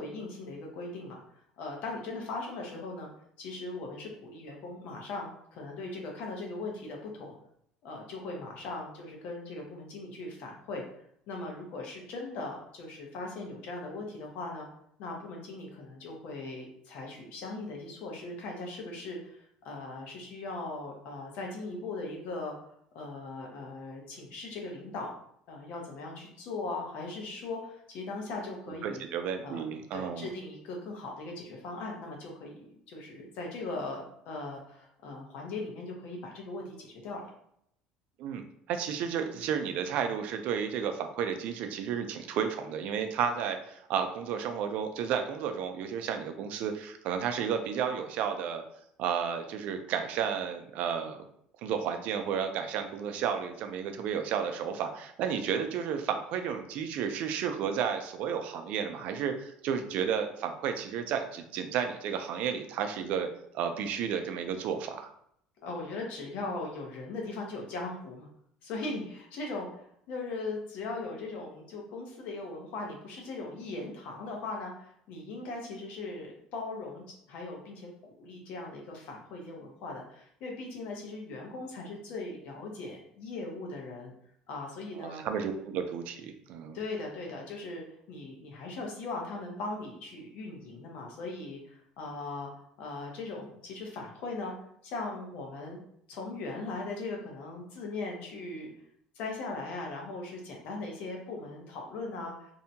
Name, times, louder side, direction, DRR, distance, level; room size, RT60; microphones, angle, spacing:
voice 1, 0.0-3.1 3.4-7.4 7.8-10.8 11.3-14.7 15.0-22.5 22.9-25.1 25.5-29.1 29.4-29.7 29.9-32.6 32.9-37.3 65.6-68.3 68.6-84.1 84.5-85.2 86.7-92.5 92.8-94.5 94.8-95.8 96.1-98.7 99.1-102.5, left 3 dB, 70° left, 0 dB, 0.8 m, -39 dB
voice 2, 28.8-30.3 38.2-48.6 49.0-51.2 51.6-63.3 63.5-65.1 85.0-86.8, right 7 dB, 65° right, 7 dB, 0.4 m, -32 dB
2.7 x 2.1 x 2.7 m, 0.71 s
cardioid pair, 115°, 3 cm